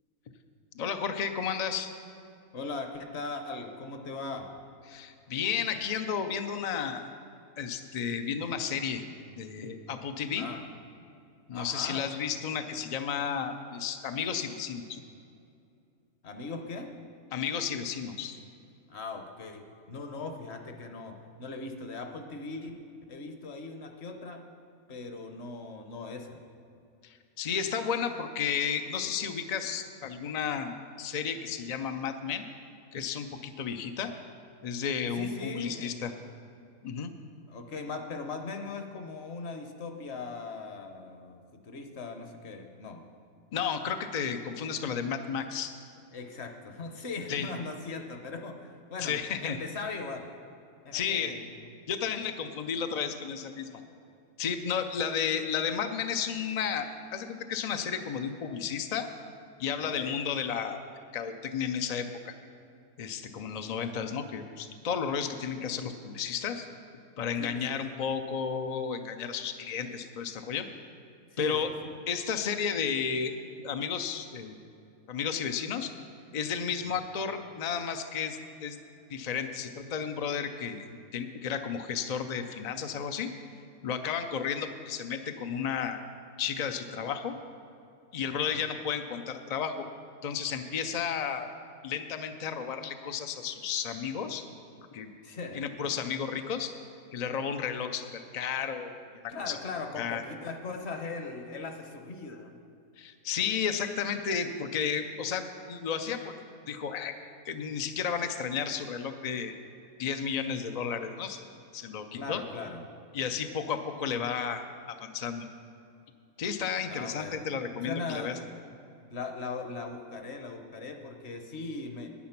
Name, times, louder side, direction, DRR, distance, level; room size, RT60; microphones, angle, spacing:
voice 1, 0.7-1.9 4.9-7.1 7.6-9.0 9.4-10.5 11.5-15.0 17.3-18.4 27.0-32.5 32.9-34.1 34.6-36.1 36.8-37.1 43.5-45.7 47.3-47.5 49.0-49.6 50.9-51.4 51.9-53.8 54.4-59.1 59.6-60.8 61.1-62.3 63.0-66.6 67.2-70.7 71.4-71.7 72.1-73.3 73.6-74.6 75.1-75.9 76.3-78.8 79.1-83.3 83.8-86.0 86.4-87.4 88.1-89.8 90.2-91.5 91.8-94.4 94.9-95.1 95.5-96.7 97.1-99.0 99.2-99.6 100.0-100.2 103.0-106.3 106.7-107.2 107.4-109.5 110.0-111.4 111.7-112.4 113.1-114.6 114.9-115.4 116.4-118.3, left 7 dB, 75° left, 7 dB, 0.3 m, -33 dB
voice 2, 2.5-4.5 10.3-10.7 11.5-12.1 16.2-16.9 18.9-22.8 23.1-24.5 24.9-26.4 35.1-36.2 37.5-43.1 46.1-50.3 50.8-51.5 59.8-60.2 67.4-67.8 71.3-71.9 76.8-76.9 88.2-88.6 95.2-95.6 99.3-102.6 112.1-112.9 116.9-117.4 117.8-118.6 119.1-122.1, left 3 dB, 55° left, 6 dB, 1.1 m, -39 dB
9.9 x 9.4 x 5.9 m, 2.5 s
omnidirectional pair, 1.5 m